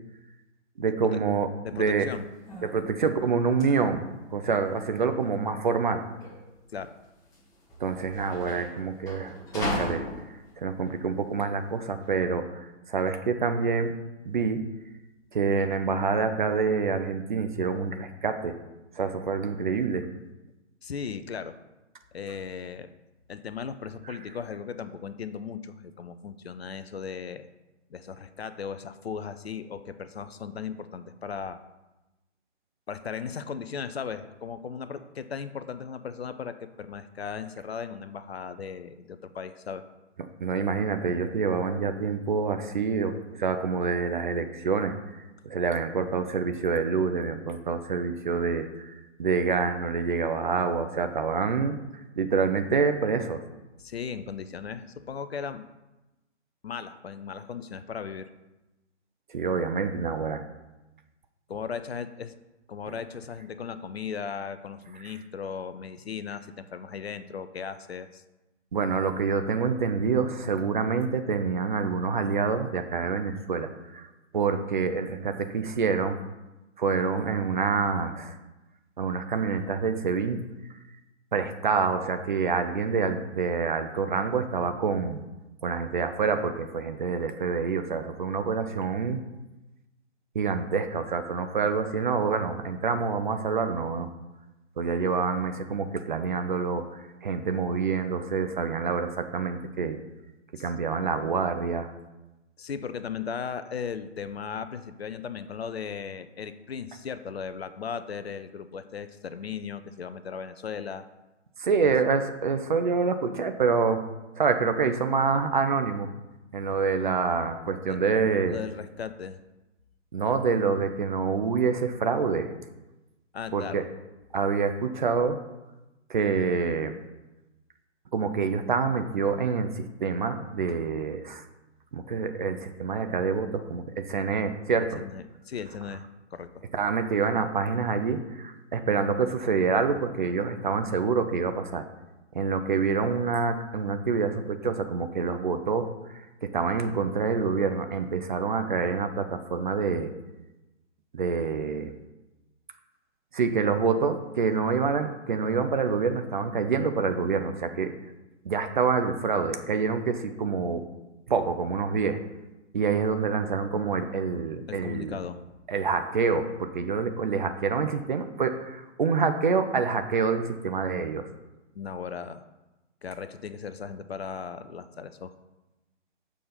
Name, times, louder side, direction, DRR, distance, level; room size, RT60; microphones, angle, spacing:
voice 1, 0.8-2.1 2.6-4.0 4.3-6.1 7.8-10.1 10.6-13.9 14.2-14.6 15.3-18.6 19.0-20.1 24.1-24.2 40.4-45.0 45.4-53.4 59.3-60.4 68.7-74.1 74.3-76.2 76.8-78.4 79.0-80.4 81.3-85.2 85.6-89.2 90.3-94.1 94.8-100.0 100.6-101.9 111.6-114.0 114.4-116.1 116.5-118.6 120.1-122.5 123.5-123.8 124.3-125.4 126.1-127.0 128.1-131.4 131.9-135.0 136.7-141.8 142.3-150.1 151.1-151.9 153.3-157.9 158.4-160.8 161.3-162.2 162.7-165.2 165.7-171.3, right 5 dB, 40° right, 8 dB, 0.6 m, -27 dB
voice 2, 1.6-2.2 6.7-6.9 20.8-21.6 22.1-22.9 23.3-27.5 27.9-31.6 32.9-39.8 53.8-55.7 56.6-58.3 61.5-62.3 62.7-68.2 100.6-100.7 102.6-111.1 111.8-111.9 115.3-115.4 117.9-118.0 118.5-119.4 123.3-123.9 134.9-136.6 164.7-165.4 171.7-172.4 173.0-175.3, left 6 dB, 55° left, 11 dB, 0.6 m, -37 dB
sound 1, 2.1-12.2, left 1 dB, 10° left, 1.1 m, -38 dB
6.9 x 4.9 x 5.5 m, 1.0 s
figure-of-eight pair, 135°, 37 cm